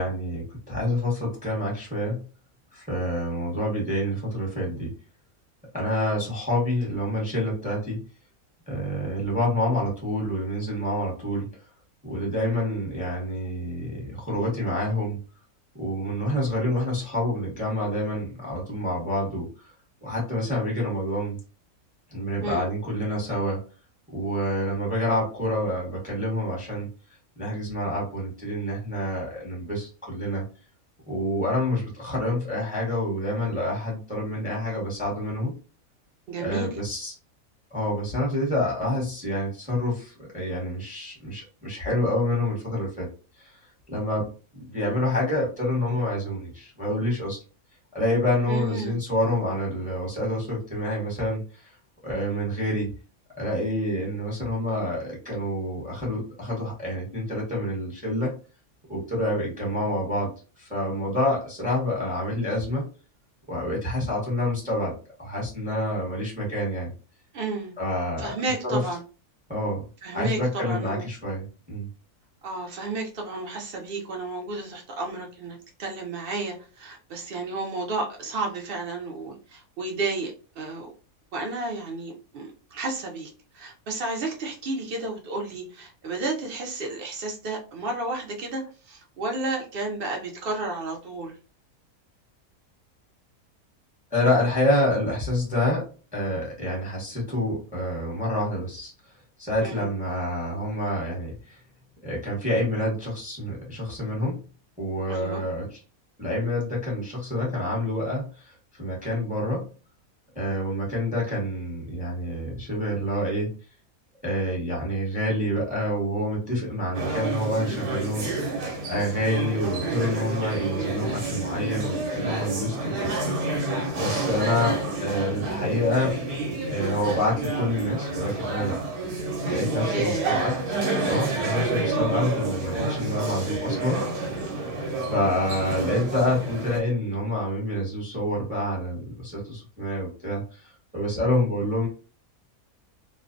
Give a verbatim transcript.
يعني كنت عايز أفضفض كده معاك شوية في موضوع بيضايقني الفترة اللي فاتت دي. أنا صحابي اللي هم الشلة بتاعتي، آه، اللي بقعد معاهم على طول واللي بننزل معاهم على طول واللي دايما يعني خروجاتي معاهم، ومن واحنا صغيرين واحنا صحاب وبنتجمع دايما على طول مع بعض و... وحتى مثلا لما بيجي رمضان بنبقى إمم، قاعدين كلنا سوا. ولما باجي ألعب كورة ب- بكلمهم عشان نحجز ملعب ونبتدي إن احنا ننبسط كلنا. وأنا مش بتأخر أوي في أي حاجة، ودايما لو أي حد طلب مني أي حاجة بساعده منهم. آه جميل، بس اه بس أنا ابتديت أحس يعني تصرف يعني مش مش مش حلو أوي منهم الفترة اللي فاتت. لما بيعملوا حاجة ابتدوا إن هم ما يعزمونيش، ما يقوليش أصلا. ألاقي بقى إن هم منزلين اهم، صورهم على ال- وسائل التواصل الاجتماعي مثلا، آه، من غيري. ألاقي إن مثلا هما كانوا أخدوا أخدوا يعني اتنين تلاتة من الشلة وابتدوا يتجمعوا مع بعض. فالموضوع الصراحة بقى عامل لي أزمة، وبقيت حاسس على طول إن أنا مستبعد أو حاسس إن أنا ماليش مكان يعني. إمم، فاهماك طبعًا، فتصرفت. اه عايز فاهماك بقى أتكلم طبعًا و معاكي شوية. مم. آه، فاهماك طبعًا وحاسة بيك وأنا موجودة تحت أمرك إنك تتكلم معايا، بس يعني هو موضوع صعب فعلًا و ويضايق آآ، وأنا يعني إمم، حاسة بيك، بس عايزاك تحكي لي كده وتقول لي بدأت تحس الإحساس ده مرة واحدة كده والّا كان بقى بيتكرر على طول؟ آه، لا الحقيقة الإحساس ده آه، يعني حسيته آه، مرة واحدة بس، ساعة إمم، لما هما يعني آآ كان في عيد ميلاد شخص م شخص منهم، أيوه، وش العيد ميلاد ده كان الشخص ده كان عامله بقى في مكان برّه. آآ والمكان ده كان يعني شِبه اللي هو إيه، آآ يعني غالي بقى، وهو متّفق مع المكان إن هو هيشغّل لهم أغاني ويضطروا إن هم ينزل لهم أكل معيّن ويبتدوا إن هم ينبسطوا وكده. بس أنا آآ الحقيقة آآ هو بعت لكل الناس ولكن أنا لأ. لقيت نفسي ياه! مستبعد. آه، لقيت نفسي مستبعد وما لقيتش إن أنا معزوم أصلًا. فلقيت بقى ابتديت ألاقي إن هُم عمالين بينزّلوا صور بقى على الوسائل التواصل الاجتماعي وبتاع. فباسألهم باقول لهم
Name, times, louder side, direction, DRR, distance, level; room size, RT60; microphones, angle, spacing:
voice 1, 0.0-2.2 2.7-4.9 5.7-8.0 8.7-11.5 12.0-15.2 15.8-19.7 20.0-21.4 22.1-23.6 24.1-26.9 27.4-30.4 31.1-35.5 36.4-37.1 37.7-43.1 43.4-43.5 43.9-44.3 44.5-47.4 47.9-51.7 52.0-52.9 53.4-58.3 58.9-60.3 60.6-62.9 63.5-64.9 65.2-66.9 67.8-68.3 68.6-68.8 69.5-69.8 70.1-71.9 94.1-98.9 99.4-101.6 102.0-104.4 104.8-105.8 106.2-109.7 110.3-113.5 114.2-118.3 118.8-123.1 123.9-126.2 126.6-128.8 129.5-130.7 131.1-134.0 135.1-141.9, left 1 dB, 5° right, -4 dB, 0.7 m, -27 dB
voice 2, 36.3-36.7 48.4-48.9 67.3-67.7 68.2-69.0 70.0-71.0 72.4-80.9 81.3-91.3 99.6-99.9 105.1-105.4 129.9-130.4 131.2-131.5, right 3 dB, 60° right, 1 dB, 0.6 m, -32 dB
sound 1, 116.9-136.8, right 2 dB, 85° right, 1.1 m, -29 dB
2.4 x 2.1 x 2.5 m, 0.36 s
omnidirectional pair, 1.5 m